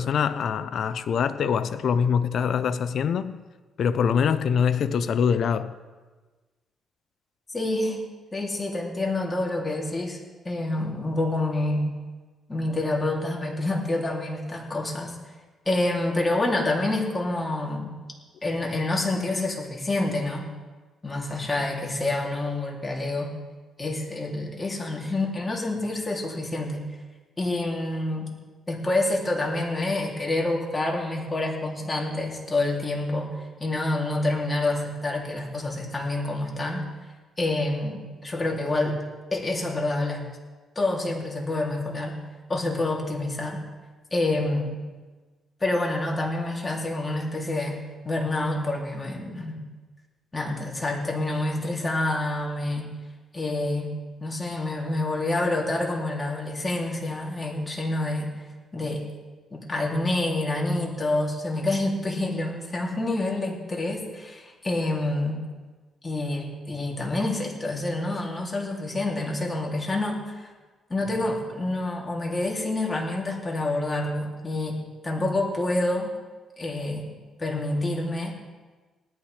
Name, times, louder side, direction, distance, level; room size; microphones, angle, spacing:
voice 1, 0.0-3.4 3.8-5.8, left 7 dB, 60° left, 0.6 m, -24 dB
voice 2, 7.5-8.0 8.3-10.2 10.4-11.9 12.5-15.2 15.7-17.9 18.4-20.5 21.0-23.3 23.8-26.9 27.4-28.3 28.7-36.8 37.4-39.0 39.3-40.3 40.7-42.2 42.5-43.6 44.1-44.8 45.6-47.8 48.0-49.6 50.3-52.9 53.3-53.9 54.2-58.3 58.7-59.0 59.5-65.4 66.0-70.5 70.9-76.1 76.6-77.1 77.4-78.4, left 2 dB, 25° left, 2.7 m, -27 dB
19.5 x 11.5 x 3.3 m
cardioid pair, 90°, 0 cm